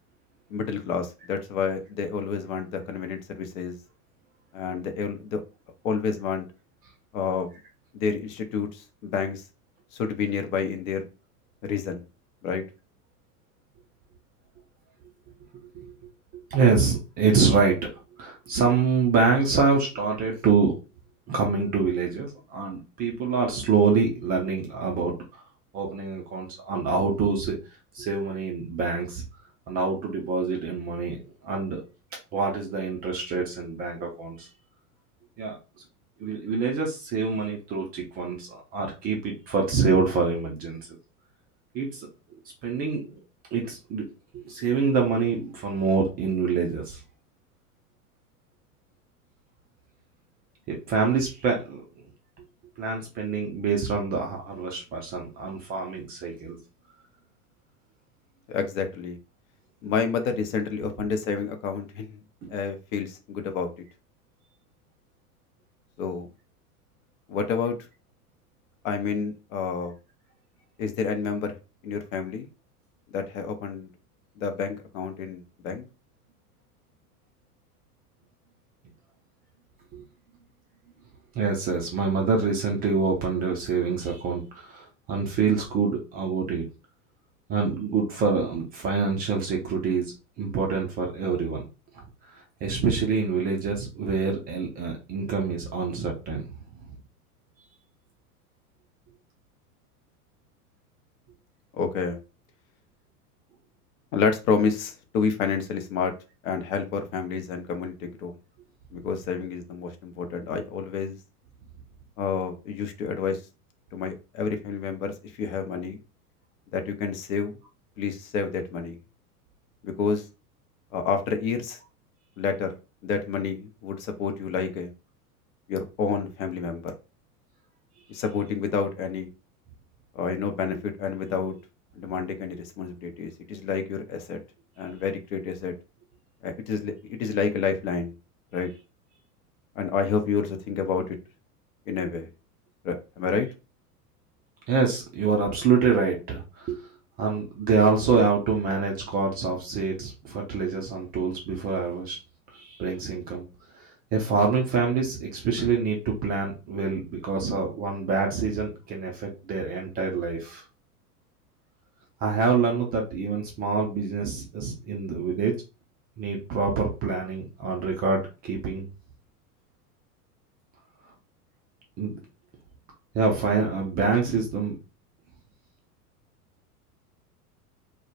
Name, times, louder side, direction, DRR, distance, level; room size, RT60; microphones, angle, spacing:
voice 1, 0.5-3.8 4.5-5.4 5.8-6.5 7.1-7.6 7.9-9.4 9.9-11.0 11.6-12.0 12.4-12.6 58.5-59.2 59.8-62.1 62.5-63.7 66.0-66.3 67.3-67.8 68.8-69.9 70.8-71.5 71.8-72.5 73.1-73.9 74.4-75.8 101.7-102.2 104.1-106.1 106.4-108.4 108.9-111.2 112.2-113.4 113.9-116.0 116.7-117.6 118.0-119.0 119.8-120.3 120.9-121.8 122.4-122.7 123.0-124.9 125.7-126.9 128.1-129.3 130.1-131.6 132.0-134.4 134.8-135.7 136.4-138.1 138.5-138.7 139.8-141.2 141.9-142.3 142.8-143.5, left 5 dB, 60° left, 7 dB, 0.6 m, -29 dB
voice 2, 16.5-17.8 18.2-20.7 21.3-25.4 25.7-27.6 27.9-29.2 29.7-31.8 32.3-34.5 35.4-35.6 36.2-40.8 41.7-42.1 42.6-43.2 43.5-44.0 44.3-47.0 50.7-51.8 52.8-56.6 62.4-62.5 79.9-80.0 81.4-86.7 87.5-91.6 91.9-92.0 92.3-96.5 144.7-146.9 147.2-152.2 152.5-153.4 153.8-160.6 162.2-165.5 166.2-168.9 172.0-172.1 173.1-174.8, right 5 dB, 20° right, 0 dB, 0.3 m, -26 dB
2.1 x 2.1 x 2.7 m, 0.30 s
hypercardioid pair, 90°, 46 cm